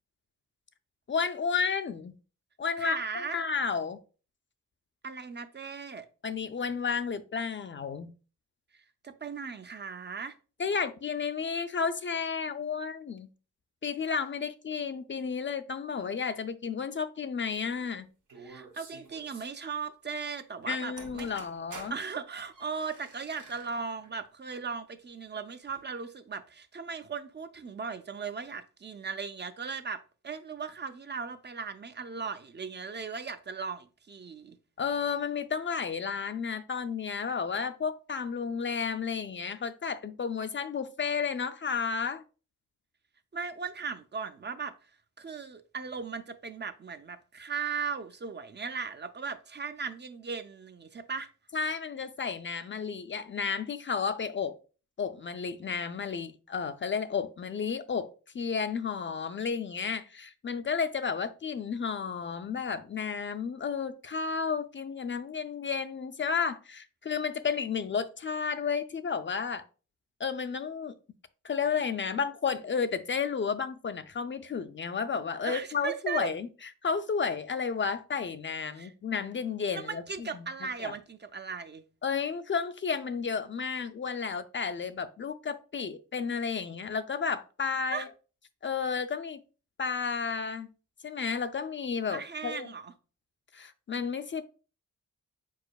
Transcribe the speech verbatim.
อ้วนอ้วนอ้วนว่างขาเปล่าอะไรนะเจ้วันนี้อ้วนว่างหรือเปล่าจะไปไหนคะก็อยากกินไอ้นี่ข้าวแช่อ้วนปีที่เราไม่ได้กินปีนี้เลยต้องบอกว่าอยากจะไปกินอ้วนชอบกินไหมอ่ะ Door เอาจริงๆอ่ะไม่ sequence ชอบเจ้แต่ว่าอ้าแบบไม่ วเหรอ โอ้แต่ก็อยากจะลองแบบเคยลองไปทีนึงแล้วไม่ชอบแล้วรู้สึกแบบทำไมคนพูดถึงบ่อยจังเลยว่าอยากกินอะไรอย่างเงี้ยก็เลยแบบเอ๊ะหรือว่าคราวที่แล้วเราไปร้านไม่อร่อยอะไรเงี้ยเลยว่าอยากจะลองอีกทีเออมันมีตั้งหลายร้านนะตอนเนี้ยแบบว่าพวกตามโรงแรมอะไรอย่างเงี้ยเขาจัดเป็นโปรโมชั่นบุฟเฟ่ต์เลยเนาะคะไม่อ้วนถามก่อนว่าแบบคืออารมณ์มันจะเป็นแบบเหมือนแบบข้าวสวยเนี่ยแหละแล้วก็แบบแช่น้ำเย็นๆอย่างงี้ใช่ปะ ใช่มันจะใส่น้ำมะลิอะน้ำที่เขาเอาไปอบอบมะลิน้ำมะลิเออเขาเรียกอะไรอบมะลิอบเทียนหอมอะไรอย่างเงี้ยมันก็เลยจะแบบว่ากลิ่นหอมแบบน้ำเออข้าวกินกับน้ำเย็นๆใช่ป่ะคือมันจะเป็นอีกหนึ่งรสชาติเว้ยที่แบบว่าเออมันต้องเขาเรียกว่าอะไรนะบางคนเออแต่เจ๊รู้ว่าบางคนอ่ะเข้าไม่ถึงไงว่าแบบว่าเอ อใช่เขาสใช่วยเขาสวยอะไรวะใส่น้ำน้ำเย็นแล้วมันๆแล้วกินกินกับอะไรอ่ะมันกินกับอะไรเอ้ยเครื่องเคียงมันเยอะมากอ้วนแล้วแต่เลยแบบลูกกะปิเป็นอะไรอย่างเงี้ยแล้วก็แบบปลาเออแล้วก็มีปลาใช่ไหมแล้วก็มีแบบปลาแห้งเหรอมันไม่ใช่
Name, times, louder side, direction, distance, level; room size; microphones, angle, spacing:
voice 1, 1.1-2.1 2.6-4.0 6.2-8.1 10.6-13.3 13.8-18.1 20.7-21.9 34.8-42.2 51.5-54.6 55.0-58.1 58.3-69.6 70.2-70.9 71.4-76.5 76.8-80.5 80.8-80.9 82.0-88.1 88.6-89.4 89.8-90.7 91.0-92.7 93.5-94.5, left 6 dB, 40° left, 0.4 m, -32 dB
voice 2, 2.8-3.4 5.0-6.1 9.0-10.3 18.4-21.3 21.9-34.6 43.3-44.7 45.2-51.3 75.4-76.3 78.7-78.9 79.7-81.8 87.9-88.1 92.1-92.9, right 5 dB, 35° right, 0.5 m, -37 dB
sound 1, 18.3-19.5 20.7-20.8 21.0-22.0 22.5-24.1 24.5-24.6 25.7-25.8, right 4 dB, 70° right, 1.0 m, -50 dB
4.8 x 4.2 x 2.3 m
cardioid pair, 55°, 31 cm